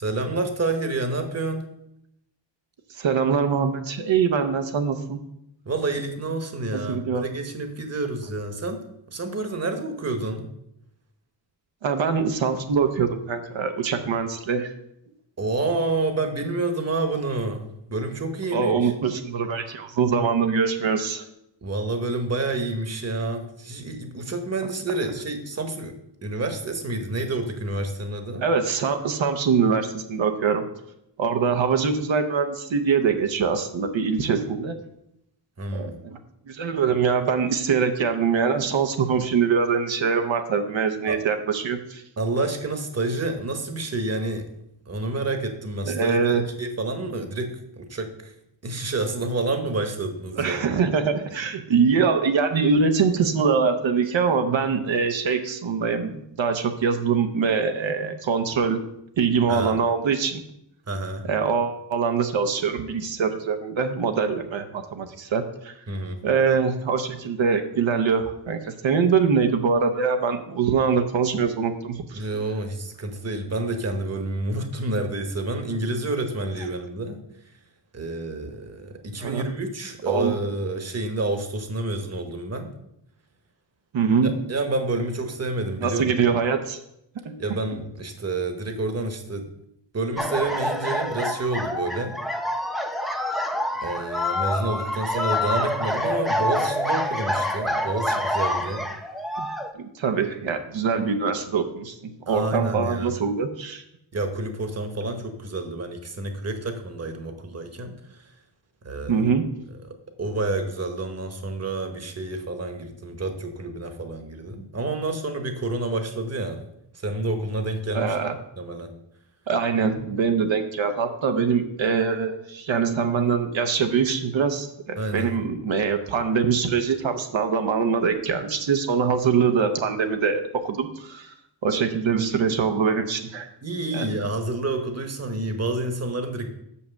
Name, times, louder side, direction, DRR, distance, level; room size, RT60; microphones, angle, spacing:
voice 1, 0.0-1.7 5.7-10.5 15.4-18.9 21.6-26.0 26.2-28.4 35.6-36.0 41.1-41.2 42.2-44.5 44.9-48.3 48.6-50.7 59.5-59.8 60.9-61.3 65.9-66.2 72.1-77.2 77.9-82.7 84.2-86.2 87.4-89.5 89.9-92.2 93.8-98.9 102.3-103.1 104.1-108.3 108.8-109.3 109.9-116.6 116.9-118.2 118.6-118.9 125.0-125.3 133.6-136.5, right 2 dB, 35° right, 6 dB, 1.1 m, -29 dB
voice 2, 3.0-5.2 6.7-7.3 11.8-14.7 18.5-21.2 28.4-30.6 31.2-34.8 35.7-36.2 36.5-42.0 45.9-46.5 50.4-58.8 59.2-60.4 61.3-65.7 66.2-72.3 79.2-79.5 80.1-80.4 83.9-84.4 85.8-86.8 87.2-87.4 99.4-99.5 99.7-103.8 109.1-109.5 117.9-118.3 119.5-131.3 131.6-133.5 133.9-134.1, right 6 dB, 85° right, 6 dB, 0.9 m, -23 dB
sound 1, 90.2-99.7, left 1 dB, ahead, 0.7 m, -27 dB
6.9 x 5.7 x 6.4 m, 0.79 s
wide cardioid pair, 120°, 44 cm